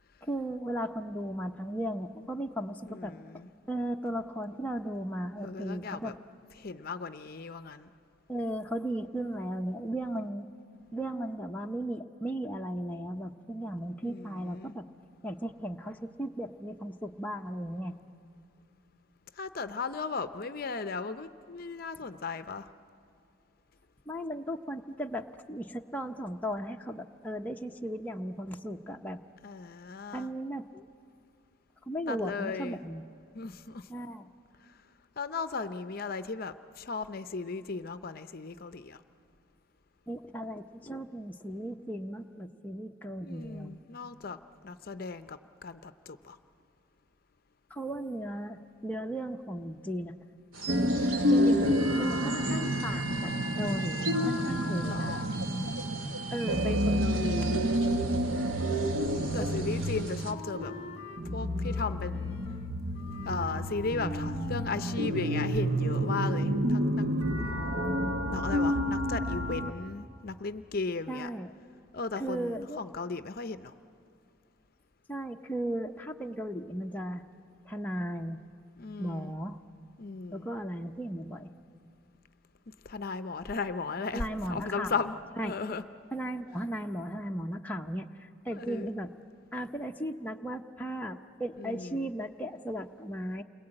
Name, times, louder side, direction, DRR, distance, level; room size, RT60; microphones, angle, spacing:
voice 1, 0.2-3.1 3.7-6.1 8.3-10.5 10.9-14.9 15.2-18.0 24.1-29.2 30.1-30.9 31.9-33.0 33.9-34.3 40.1-43.7 47.7-50.2 51.3-55.1 56.3-57.8 59.4-59.5 71.1-71.5 72.2-72.8 75.1-77.2 77.7-78.4 79.0-79.6 80.3-81.5 84.1-85.0 85.4-85.8 86.1-89.1 89.5-93.4, right 1 dB, 10° left, 2 dB, 0.7 m, -36 dB
voice 2, 2.9-3.5 5.4-6.2 6.6-7.9 14.0-14.7 19.4-22.7 29.4-30.3 32.1-32.8 33.3-33.9 34.7-34.8 35.2-39.0 43.2-44.4 44.6-46.4 50.9-51.3 54.8-55.3 59.1-60.7 61.3-62.4 63.3-67.0 68.3-71.3 71.9-73.7 78.8-79.3 80.0-80.5 82.8-85.2 85.4-85.8 88.5-88.9 91.6-92.1, left 4 dB, 45° left, 10 dB, 0.6 m, -36 dB
sound 1, 50.5-60.3, right 4 dB, 80° right, 2.1 m, -44 dB
sound 2, 50.7-69.7, equal, 65° right, 1.3 m, -29 dB
Wind instrument woodwind instrument, 59.2-61.3 61.6-62.7 62.9-65.1, left 2 dB, 30° left, 1.3 m, -44 dB
28.5 x 22.0 x 8.8 m, 2.5 s
head